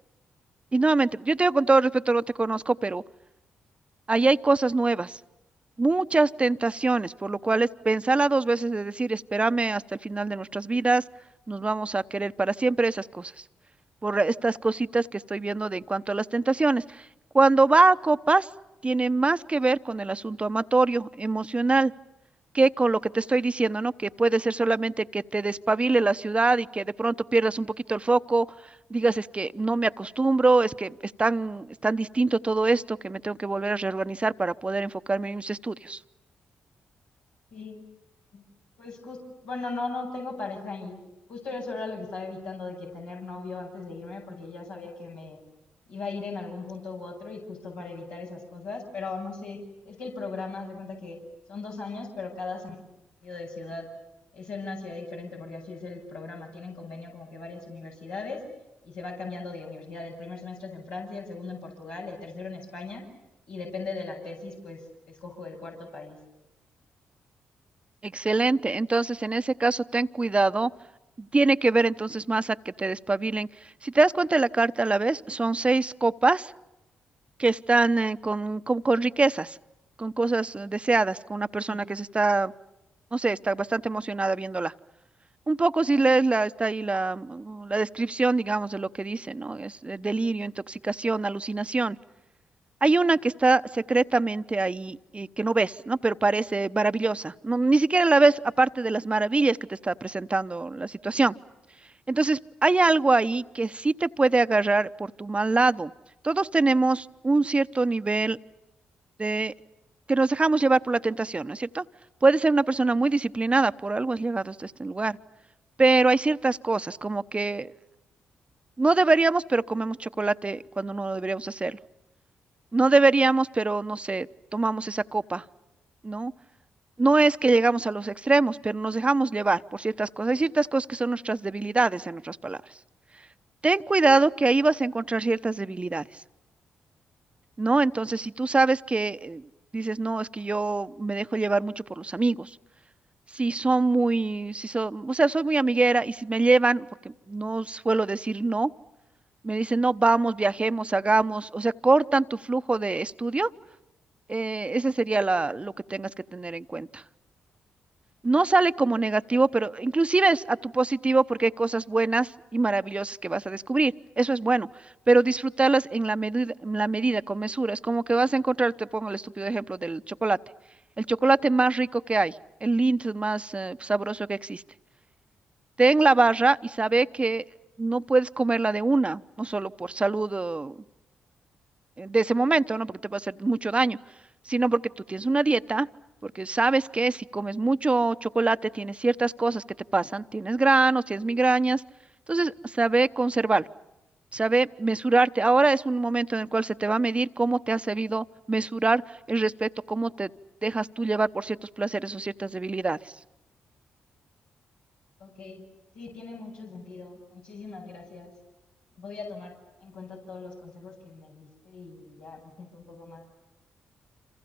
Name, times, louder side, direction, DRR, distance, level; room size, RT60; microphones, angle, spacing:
voice 1, 0.7-3.0 4.1-5.2 5.8-11.0 11.5-13.4 14.0-17.0 17.3-18.5 18.8-21.9 22.5-28.5 28.9-36.0 68.0-70.7 71.2-73.5 73.8-76.5 77.4-79.6 80.0-82.5 83.1-84.7 85.5-92.0 92.8-101.3 102.1-105.9 106.2-108.4 109.2-109.5 110.1-111.8 112.2-115.2 115.8-117.7 118.8-121.8 122.7-124.3 124.5-125.4 126.0-126.3 127.0-132.6 133.6-136.1 137.6-139.4 139.7-142.5 143.3-148.7 149.4-153.5 154.3-157.0 158.2-164.7 165.1-170.4 171.0-172.3 172.6-174.6 175.8-177.4 177.8-180.7 182.0-184.0 184.5-185.9 186.2-189.6 189.9-191.8 192.3-193.6 194.3-199.0 199.3-200.3 200.6-203.0, right 3 dB, 30° right, 13 dB, 0.9 m, -24 dB
voice 2, 37.5-37.8 38.3-38.4 38.8-41.0 41.3-45.4 45.9-49.6 49.9-51.2 51.5-52.8 53.2-53.9 54.3-58.4 58.8-63.0 63.5-66.2 81.6-81.8 205.2-205.6 205.9-208.3 209.0-209.5 209.8-213.3, left 3 dB, 90° left, -4 dB, 6.9 m, -38 dB
28.5 x 27.0 x 7.0 m, 0.95 s
supercardioid pair, 50°, 4 cm